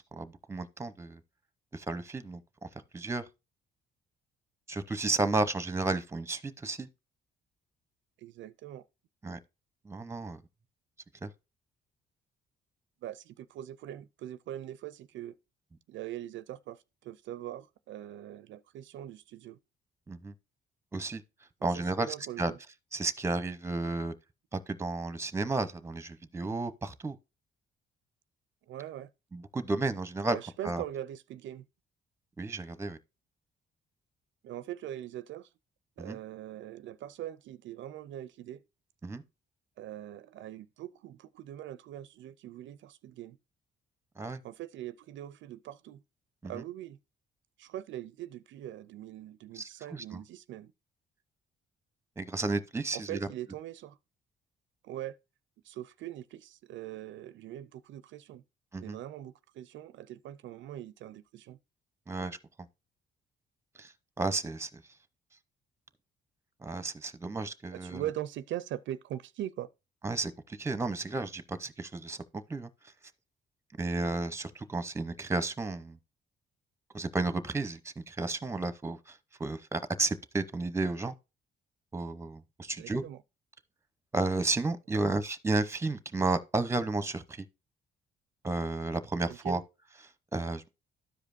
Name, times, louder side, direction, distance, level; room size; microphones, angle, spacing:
voice 1, 0.1-1.2 1.7-2.4 2.9-3.2 4.7-6.9 9.2-9.4 9.8-10.4 11.2-11.3 20.1-20.3 20.9-21.2 21.6-22.1 22.4-22.5 22.9-24.1 24.5-27.2 29.3-30.4 30.6-30.8 32.4-33.0 36.0-36.2 39.0-39.2 44.2-44.4 46.4-46.5 49.5-50.2 52.2-53.3 58.7-59.0 62.1-62.4 63.8-64.7 66.6-68.0 70.0-72.7 73.8-76.0 76.9-81.1 81.9-83.0 84.1-87.5 88.4-89.6 90.3-90.6, right 3 dB, 15° right, 0.7 m, -32 dB
voice 2, 8.2-8.8 13.0-15.3 15.9-19.6 21.6-22.6 28.7-29.1 30.3-31.6 34.4-35.5 36.0-38.6 39.8-43.4 44.4-46.0 46.4-47.0 47.6-50.7 52.9-54.0 54.8-55.2 55.6-58.4 58.8-61.6 67.7-69.7 82.7-83.2 84.9-85.1 89.3-89.6, right 12 dB, 70° right, 0.4 m, -42 dB
12.5 x 5.0 x 2.5 m
cardioid pair, 90°, 20 cm